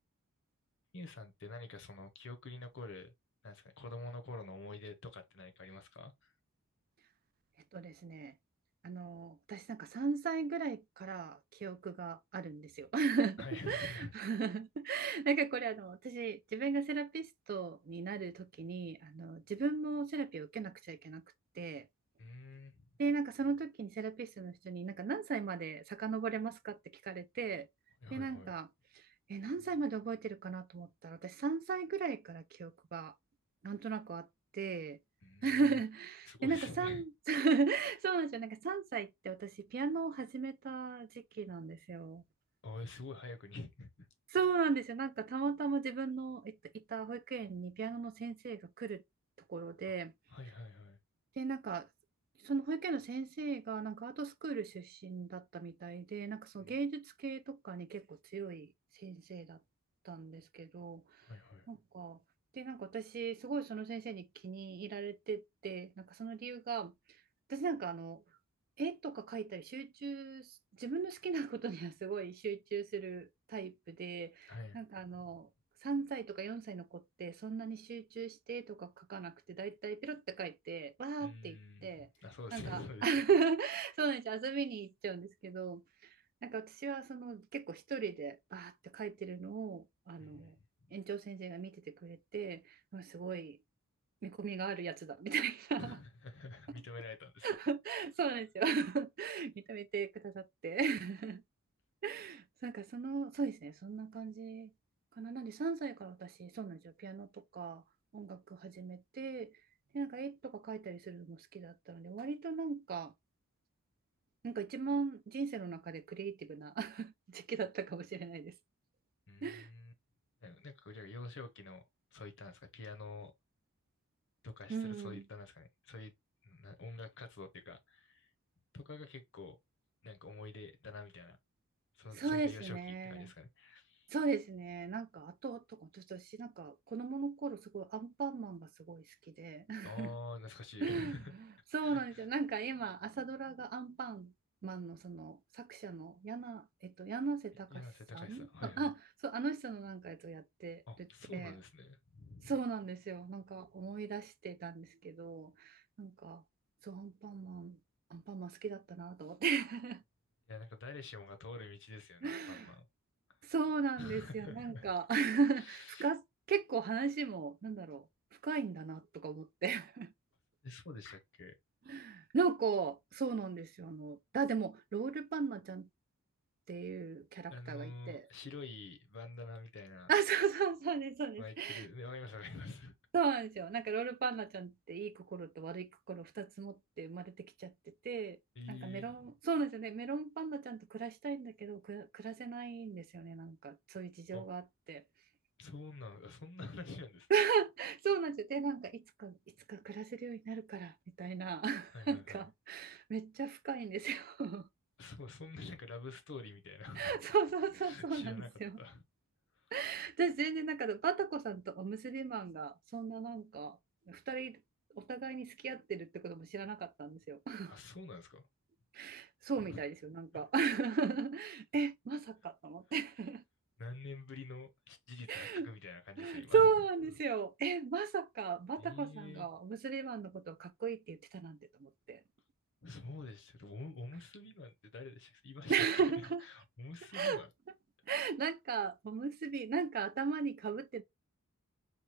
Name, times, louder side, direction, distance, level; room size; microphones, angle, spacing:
voice 1, 0.9-3.1 3.4-6.3 13.4-14.1 22.2-22.9 28.0-28.5 35.2-35.5 36.3-37.0 42.6-44.1 49.9-50.0 50.3-51.0 56.6-56.7 61.2-61.7 74.5-74.8 75.1-75.4 81.2-83.1 90.2-91.0 95.8-97.5 119.3-119.9 120.4-121.8 122.1-123.3 124.4-126.1 126.4-128.3 128.7-129.6 130.0-131.4 131.9-132.8 133.0-134.1 139.8-141.3 141.8-142.3 147.7-148.9 150.9-152.5 160.5-162.9 164.0-164.9 165.6-166.1 170.6-171.5 177.5-180.1 181.4-182.9 188.6-189.3 194.3-194.4 195.6-197.3 201.9-202.4 205.0-207.2 207.8-208.5 208.8-209.0 209.8-210.0 217.7-218.4 219.6-219.8 220.3-220.4 223.8-226.7 228.8-229.5 232.8-235.8 236.4-237.5, left 3 dB, 55° left, 0.7 m, -48 dB
voice 2, 7.7-8.3 8.8-21.2 21.6-21.9 23.0-26.8 27.0-27.7 28.1-28.7 29.3-33.1 33.6-34.3 34.5-35.0 35.4-41.1 41.3-42.2 44.3-49.0 49.5-50.1 51.4-51.9 52.4-58.7 59.0-59.6 60.0-61.0 61.7-62.2 62.5-66.9 67.5-68.2 68.8-70.5 70.8-75.5 75.8-82.1 82.5-85.8 86.4-90.5 90.9-93.6 94.2-96.0 97.4-101.4 102.0-104.7 105.2-107.3 107.5-107.8 108.1-109.5 109.9-113.1 114.4-118.5 119.4-119.7 124.7-125.2 132.1-133.3 134.1-140.1 140.8-141.2 141.7-144.3 144.6-147.8 148.1-148.9 149.2-151.5 152.4-156.4 156.8-157.8 158.1-160.0 162.2-162.7 163.4-166.2 166.5-168.1 168.4-170.1 171.9-175.9 176.7-178.3 180.1-181.9 183.1-188.4 188.7-194.6 194.9-195.0 197.3-199.4 199.7-204.7 207.0-208.8 209.7-213.8 214.1-214.6 214.9-217.7 218.9-223.4 225.3-225.7 226.2-232.2 235.7-236.4 237.1-237.4 238.1-241.0, right 5 dB, 40° right, 0.3 m, -37 dB
4.3 x 2.2 x 3.0 m
head